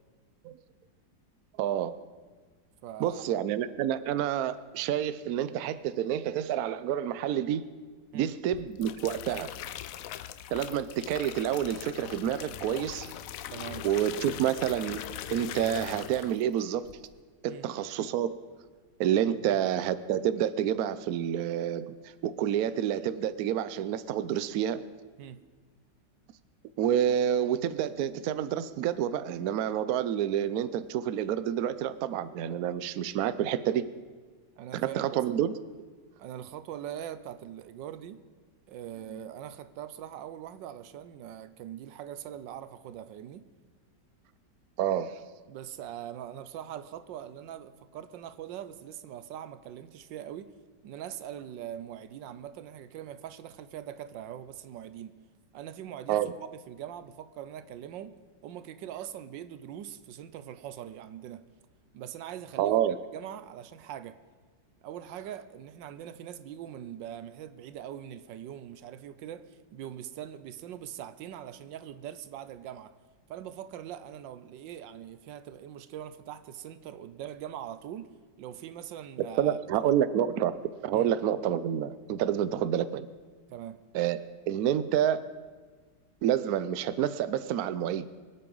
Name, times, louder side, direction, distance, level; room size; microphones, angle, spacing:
voice 1, 1.6-2.0 3.0-7.6 8.1-9.5 10.5-13.1 13.8-15.0 15.3-16.9 17.4-18.3 19.0-21.9 22.2-24.8 26.8-33.9 34.7-35.5 39.1-39.2 44.8-45.2 56.1-56.3 62.6-63.0 79.4-80.5 80.8-83.1 83.9-84.2 84.5-85.3 86.2-88.1, right 10 dB, 65° right, 1.0 m, -28 dB
voice 2, 2.8-3.2 8.1-8.4 13.5-13.9 17.5-17.7 19.4-19.6 25.2-25.4 34.6-35.2 36.2-38.2 38.7-43.5 45.5-50.5 50.8-55.2 55.5-56.2 56.7-58.2 58.4-61.5 61.9-62.8 63.1-64.2 64.8-72.9 73.3-79.9 80.9-81.1 83.5-83.8, right 10 dB, 90° right, 1.4 m, -42 dB
sound 1, 8.5-16.5 16.8-17.2, left 11 dB, 75° left, 0.8 m, -41 dB
24.0 x 8.6 x 5.4 m
omnidirectional pair, 2.0 m